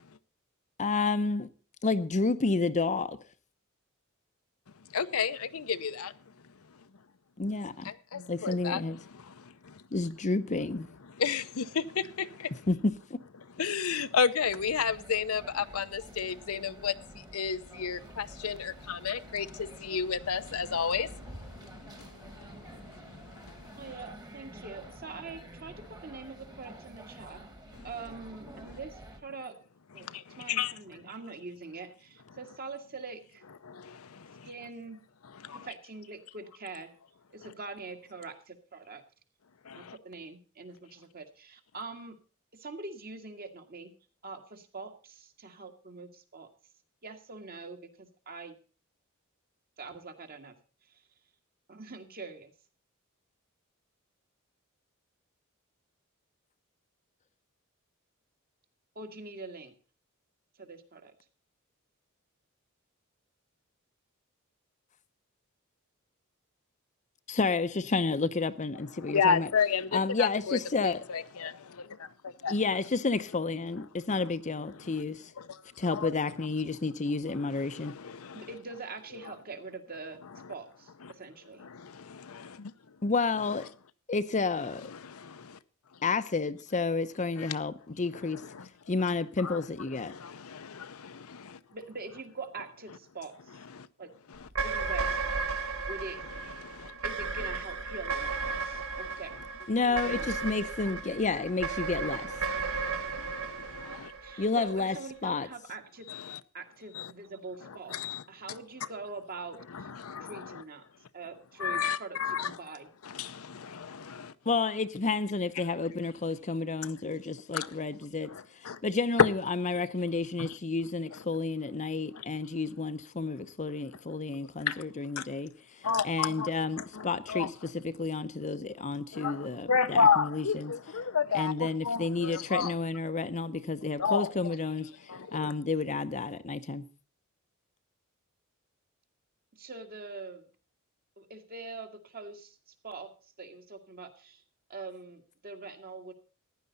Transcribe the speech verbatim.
Um, like Droopy the dog. Okay, I can give you that. Yeah, I, I like something that, that is drooping. Okay, we have Zainab up on the stage. Zainab, what is your question or comment? Great to see you with us as always. Yeah, thank you. So I tried to put the name of the product in the chat. Um, this product, I'm not using it. So salicylic skin perfecting liquid care. It's a Garnier Pure Active product. I'll put the name in as much as I could. Um, somebody's using it, not me, uh, for spots, to help remove spots. Yes or no? Because I, I was like, I don't know. I'm curious. Or do you need a link for this product? Sorry, I was just trying to look it up and, and see what you're yeah, talking about. Sorry, I'm just um, yeah, it's just a, so I can't look it up like that. Yeah, it's just an exfoliant. It's not a big deal to use to help with acne. You just need to use it in moderation. It does it actually help get rid of the spots, essentially? Well, it's a acid, so it's going to help decrease the amount of pimples that you get. But, but if you've got active spots, like would it? Is it gonna help heal them? Okay. No, it just makes them get. Yeah, it makes you get less. You'll have less spots. Have active, active visible spots. How would you go about treating that uh, through products you can buy? Well, it depends on if they have open or closed comedones or just like red zits. But generally, my recommendation is to use an exfoliant at night and to use one form of exfoliant, exfoliating cleanser during the day, and um, spot treat specifically onto those onto the, the acne lesions. And then if they need a tretinoin or a retinol because they have closed comedones, um, they would add that at nighttime. So the if they are the closed spots that you were talking about, um, the retinol would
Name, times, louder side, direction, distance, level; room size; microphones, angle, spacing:
voice 1, 0.8-1.5 1.8-3.2 7.4-7.9 8.3-9.0 9.9-10.9 12.7-13.2 67.3-69.5 69.9-71.0 72.5-75.3 75.8-77.9 83.0-83.7 84.1-84.9 86.0-88.4 88.9-90.1 99.7-102.3 104.4-105.0 105.2-105.5 114.5-118.3 118.6-125.5 125.8-130.7 131.3-134.9 135.3-136.8, left 3 dB, 35° left, 0.7 m, -30 dB
voice 2, 4.9-6.1 7.8-8.8 9.1-9.8 11.2-12.7 13.6-23.7 30.0-30.7 33.6-34.5 35.4-35.7 39.6-40.0 69.0-72.6 74.8-75.0 75.4-75.6 75.9-76.1 77.3-78.5 81.0-81.1 81.6-82.7 84.9-85.6 87.4-87.5 88.5-88.7 89.4-89.6 89.9-91.6 93.7-93.9 96.6-96.9 98.7-98.8 102.4-104.1 106.1-106.4 106.9-107.1 107.9-108.2 109.7-110.6 111.6-112.5 113.0-114.3 116.8-116.9 117.5-117.7 118.3-118.8 119.2-119.3 120.4-120.6 124.7-124.8 125.2-125.3 125.8-127.5 129.1-132.7 134.0-134.5 135.1-135.5, left 6 dB, 80° left, 0.7 m, -32 dB
sound 1, 14.4-29.2, right 1 dB, 20° right, 1.6 m, -49 dB
voice 3, 23.8-27.5 27.8-29.6 29.9-33.4 34.4-35.0 35.5-36.9 37.3-39.0 39.7-42.2 42.5-43.9 44.2-46.5 47.0-48.6 49.8-50.6 50.9-51.0 51.7-52.5 59.0-59.7 60.6-61.1 78.3-81.7 91.7-93.6 94.0-94.1 94.6-96.2 97.0-99.3 99.7-100.3 104.2-106.1 106.5-108.0 108.3-109.9 110.2-110.8 111.1-112.9 139.5-140.5 141.2-142.6 142.8-144.4 144.7-146.1, right 3 dB, 45° right, 1.9 m, -44 dB
sound 2, 94.4-104.9, right 4 dB, 70° right, 1.6 m, -34 dB
15.0 x 10.5 x 4.0 m
head